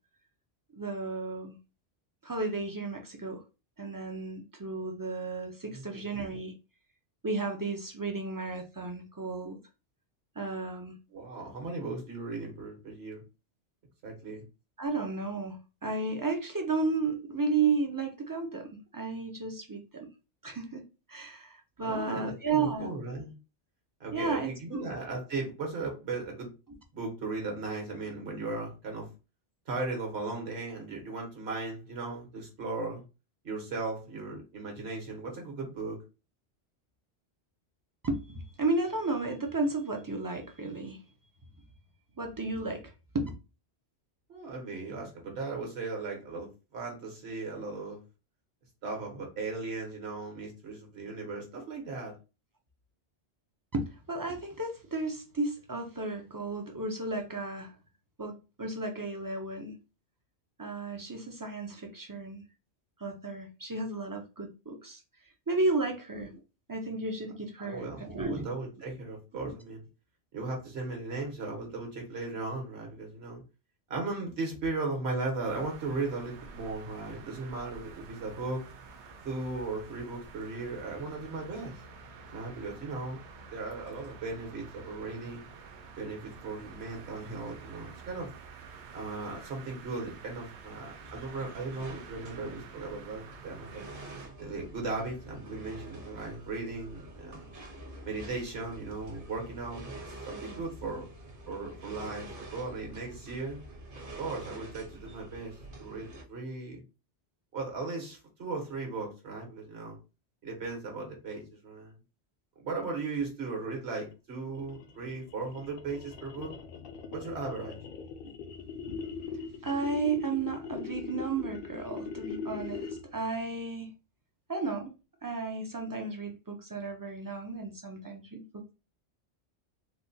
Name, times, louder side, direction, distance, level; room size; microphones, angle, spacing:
voice 1, 0.7-1.6 2.2-3.4 3.8-6.5 7.2-9.6 10.4-10.9 14.8-20.1 20.4-20.8 21.1-22.9 24.1-24.8 38.0-41.0 42.2-43.3 53.7-57.7 58.2-59.8 60.6-62.4 63.0-65.0 65.5-66.4 66.7-68.5 118.2-118.3 118.9-119.0 119.6-123.9 124.5-124.9 125.2-128.7, right 3 dB, 35° right, 0.3 m, -33 dB
voice 2, 5.7-6.0 11.1-13.2 14.0-14.4 21.8-23.3 24.0-26.5 26.9-29.1 29.7-33.0 33.4-36.0 44.3-48.0 48.8-52.1 67.6-69.9 70.3-73.4 73.9-78.6 79.2-81.7 82.3-83.2 83.5-85.4 86.0-88.3 88.9-93.7 94.4-97.6 98.0-101.1 101.5-103.6 104.2-106.8 107.5-110.0 110.4-112.0 112.6-116.5 117.1-117.8, right 3 dB, 70° right, 1.4 m, -37 dB
sound 1, 75.4-94.3, right 5 dB, 90° right, 0.9 m, -49 dB
sound 2, 91.0-106.2, right 1 dB, 55° right, 1.0 m, -47 dB
sound 3, 114.5-123.2, left 5 dB, 60° left, 0.7 m, -40 dB
4.1 x 2.2 x 2.7 m
omnidirectional pair, 1.1 m